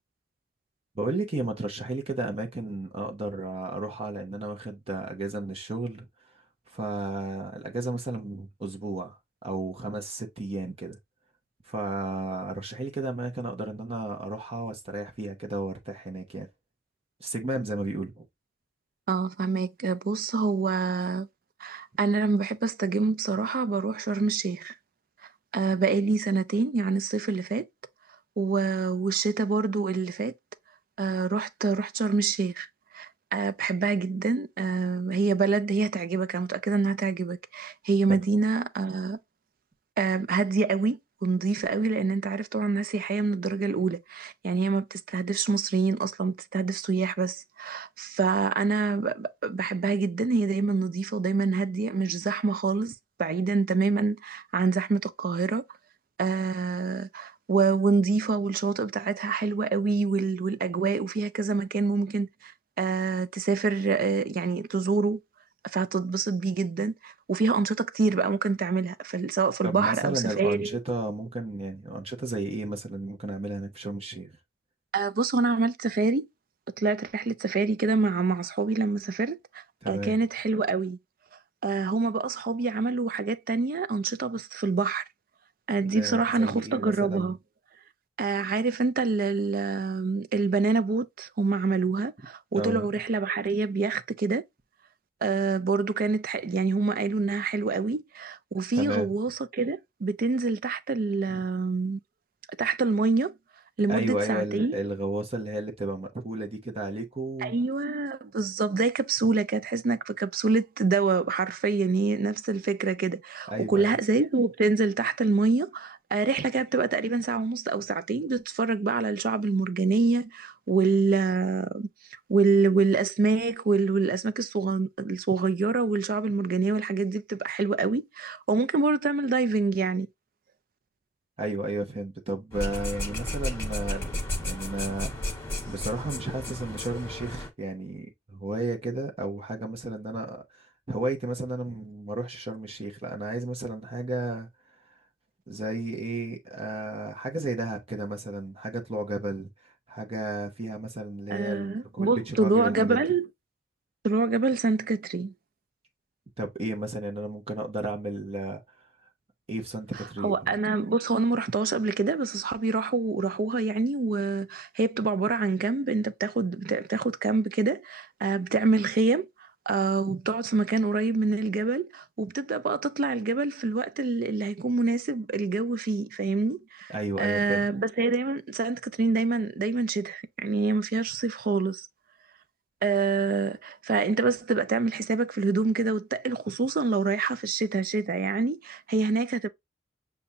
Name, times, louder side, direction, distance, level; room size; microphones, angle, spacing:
voice 1, 1.0-6.1 6.7-11.0 11.6-16.5 17.2-18.2 69.6-74.3 79.8-80.2 85.9-87.3 92.5-92.9 98.8-99.1 101.3-101.4 103.9-107.5 113.5-114.0 131.4-134.1 134.4-144.5 145.5-153.0 156.4-158.6 159.5-160.6 176.9-177.7, right 2 dB, 35° right, 0.8 m, -33 dB
voice 2, 19.1-21.3 21.6-24.7 25.5-27.6 28.4-30.3 31.0-32.7 32.9-39.2 40.0-52.9 53.2-55.6 56.2-62.5 62.8-65.2 65.6-70.8 74.9-76.3 76.8-81.0 81.6-85.0 85.7-87.4 88.2-94.4 95.2-102.0 102.6-103.3 103.8-104.8 107.4-121.9 122.3-130.1 151.3-153.3 154.0-155.3 160.2-169.3 169.7-181.9 182.8-189.5, right 4 dB, 55° right, 0.4 m, -26 dB
sound 1, 132.5-137.5, left 1 dB, 15° left, 1.5 m, -33 dB
6.8 x 2.3 x 2.7 m
head